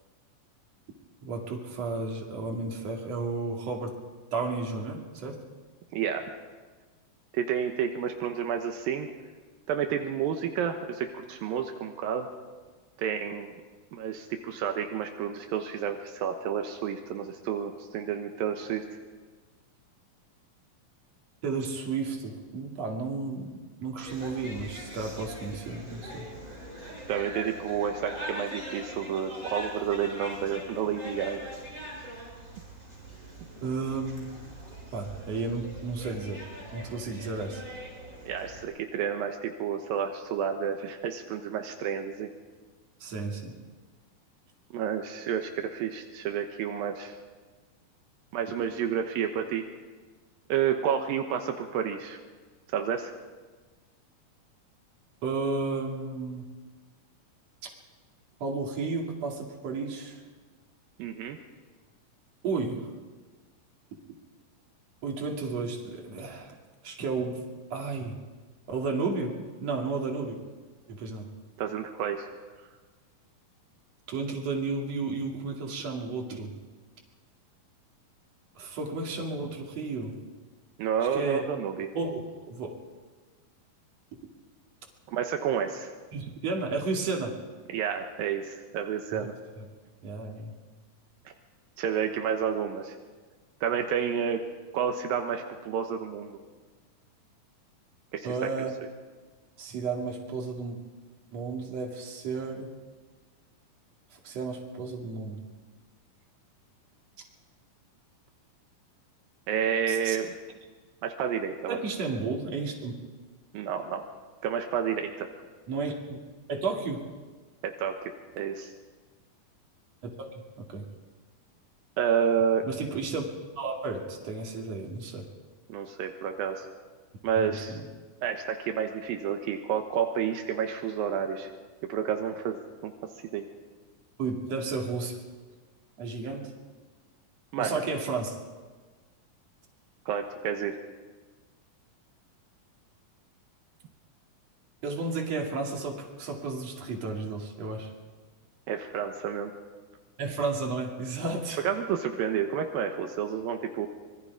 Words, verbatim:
O ator que faz o Homem de Ferro é o Robert Downey júnior, certo? Yeah. Tem, tem, tem aqui umas perguntas mais assim. Também tem de música, eu sei que curtes música um bocado. Tem, mas tipo, já tem aqui umas perguntas que eles fizeram, sei lá, Taylor Swift. Eu não sei se tu, se tu entendes de Taylor Swift. Taylor Swift, pá, não, não costumo ouvir, mas se calhar posso conhecer, não sei. Também tem tipo, essa acho que é mais difícil de qual o verdadeiro nome da, da Lady Gaga. Um, pá, aí eu não, não sei dizer, não te consigo dizer essa. Yeah, isto aqui teria mais tipo, sei lá, estudar as perguntas mais estranhas assim. Sim, sim. Mas eu acho que era fixe, deixa eu ver aqui umas, mais uma geografia para ti. Uh, qual rio passa por Paris? Sabes essa? Uh, qual o rio que passa por Paris? Uhum. Ui. oitocentos e dois. Acho que é o... Ai. É o Danúbio? Não, não é o Danúbio. Depois não. Estás entre quais? Estou entre o Danúbio e o... Como é que ele se chama? O outro? Como é que se chama o outro rio? Não, acho que é o Danúbio. Oh, vou. Começa com S. É Rio Sena. Yeah, é isso. É Rio Sena. Yeah. Deixa eu ver aqui mais algumas. Também tem uh, qual a cidade mais populosa do mundo? Esta uh, é que eu sei. A cidade mais populosa do mundo deve ser... A cidade mais populosa do mundo. É... Mais para a direita. Será que Istambul? É Istambul? Não, não. Fica mais para a direita. Não é... É Tóquio? É Tóquio, é isso. É Tóquio, ok. Uh... Mas tipo, isto é lá perto, tenho essa ideia, não sei. Não sei, por acaso. Mas ah, esta aqui é mais difícil. Aqui. Qual, qual país tem mais fusos horários? Eu por acaso não faço, não faço ideia. Ui, deve ser a Rússia. É gigante. Mas só que é a França. Qual é que tu queres dizer? Eles vão dizer que é a França só por, só por causa dos territórios deles, eu acho. É França mesmo. É França, não é? Exato. Por acaso estou surpreendido. Como é que não é a Rússia? Eles vão tipo...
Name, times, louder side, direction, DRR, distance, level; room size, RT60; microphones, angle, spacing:
voice 1, 1.2-3.9 4.3-5.4 21.4-23.5 23.8-26.3 33.6-34.5 34.9-36.4 36.7-37.6 43.0-43.5 55.2-56.5 58.4-60.2 62.4-62.8 65.0-66.5 66.8-67.4 67.7-68.2 68.7-69.3 69.6-70.4 70.9-71.3 74.1-76.5 78.6-80.2 81.1-81.5 81.9-82.8 86.1-87.3 89.1-89.2 89.6-89.7 90.0-90.5 98.2-98.7 99.6-100.8 101.3-102.7 104.2-105.4 109.9-110.2 111.7-112.9 115.7-116.2 116.5-117.1 120.0-120.4 120.7-120.9 122.6-123.2 123.6-125.3 127.4-127.8 134.2-135.2 136.0-136.5 137.6-138.4 144.8-147.9 150.2-151.6, right 3 dB, 50° right, 0 dB, 3.5 m, -33 dB
voice 2, 5.9-6.3 7.3-9.1 9.7-12.3 13.0-13.5 13.9-18.8 27.1-31.5 38.3-42.3 44.7-47.2 48.3-49.6 50.5-52.2 52.7-53.1 61.0-61.4 71.6-72.3 80.8-81.9 85.1-85.9 87.7-89.4 91.8-93.0 93.6-94.5 94.7-96.4 98.1-98.7 109.5-110.3 111.0-111.8 113.5-114.0 114.4-115.3 117.6-118.7 122.0-122.7 125.7-126.7 127.2-127.8 128.2-131.5 131.9-133.4 137.5-137.8 140.1-140.8 148.7-149.5 151.6-153.9, right 8 dB, 85° right, 4 dB, 2.8 m, -30 dB
sound 1, 24.1-38.7, right 1 dB, 20° right, 7.1 m, -42 dB
25.5 x 22.0 x 4.8 m, 1.4 s
omnidirectional pair, 4.1 m